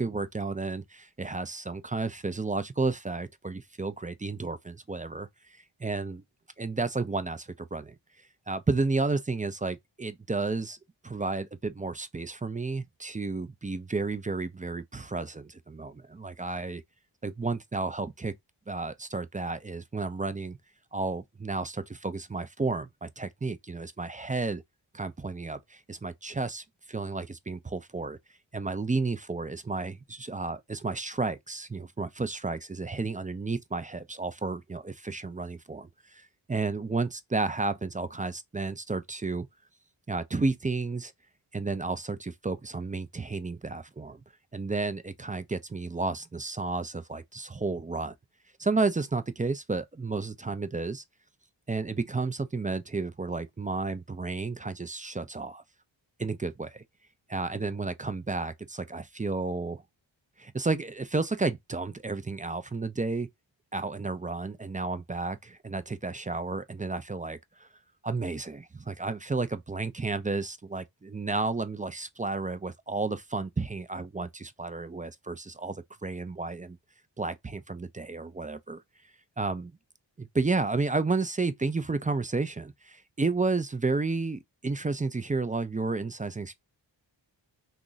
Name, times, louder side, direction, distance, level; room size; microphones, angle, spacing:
voice 1, 0.0-5.3 5.8-6.2 6.6-7.9 8.5-10.8 11.0-16.8 17.2-18.3 18.7-20.6 20.9-24.6 24.9-28.2 28.5-39.5 40.1-41.1 41.5-44.2 44.5-48.1 48.6-51.0 51.7-55.6 56.2-56.8 57.3-59.8 60.4-63.3 63.7-67.7 68.0-76.8 77.2-78.8 79.4-79.7 80.2-86.5, right 3 dB, 20° right, 0.4 m, -32 dB
2.9 x 2.4 x 3.9 m
cardioid pair, 60°, 47 cm